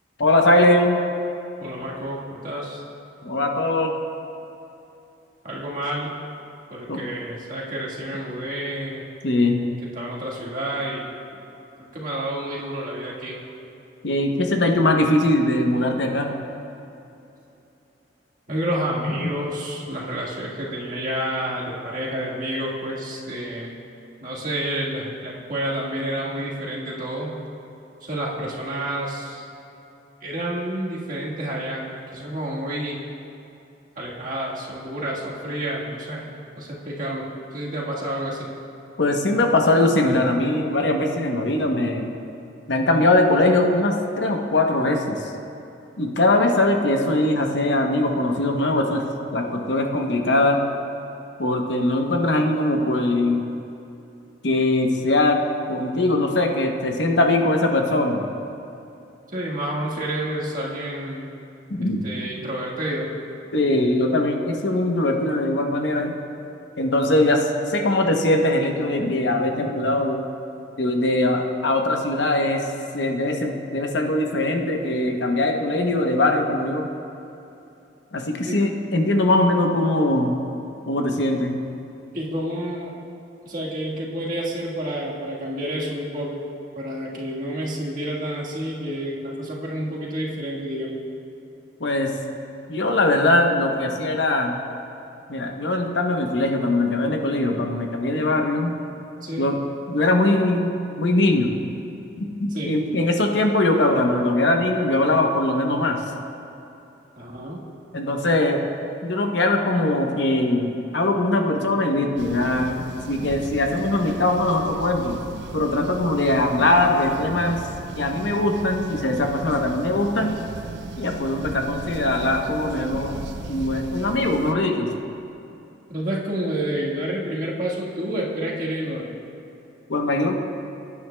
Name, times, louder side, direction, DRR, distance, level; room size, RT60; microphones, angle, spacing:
voice 1, 0.2-1.0 3.2-3.9 6.9-7.0 9.2-9.6 14.0-16.3 39.0-42.1 42.7-45.3 46.0-49.0 49.3-50.6 51.4-53.4 54.4-55.4 55.7-58.2 61.7-62.0 63.5-66.1 66.8-70.3 70.8-72.7 72.9-76.9 78.1-80.4 80.9-81.6 91.8-92.1 92.7-94.6 95.3-98.7 99.4-99.6 99.9-101.5 102.2-106.0 107.9-108.6 109.0-115.2 115.5-117.6 118.0-120.4 121.0-123.2 123.5-124.9 129.9-130.3, left 2 dB, 75° left, 3 dB, 0.9 m, -21 dB
voice 2, 1.6-2.8 5.4-6.2 6.7-9.0 9.9-11.1 11.9-13.3 18.5-23.8 24.2-27.4 28.0-29.5 30.2-33.0 33.9-36.2 36.6-37.2 37.5-38.5 59.3-61.3 62.0-63.1 78.4-78.6 82.1-82.9 83.4-86.4 86.8-91.0 99.2-99.7 102.5-102.7 107.1-107.6 125.9-129.2, right 1 dB, 45° right, -4 dB, 1.5 m, -29 dB
sound 1, 112.2-124.5, right 3 dB, 75° right, 0.5 m, -36 dB
18.0 x 9.2 x 2.2 m, 2.8 s
head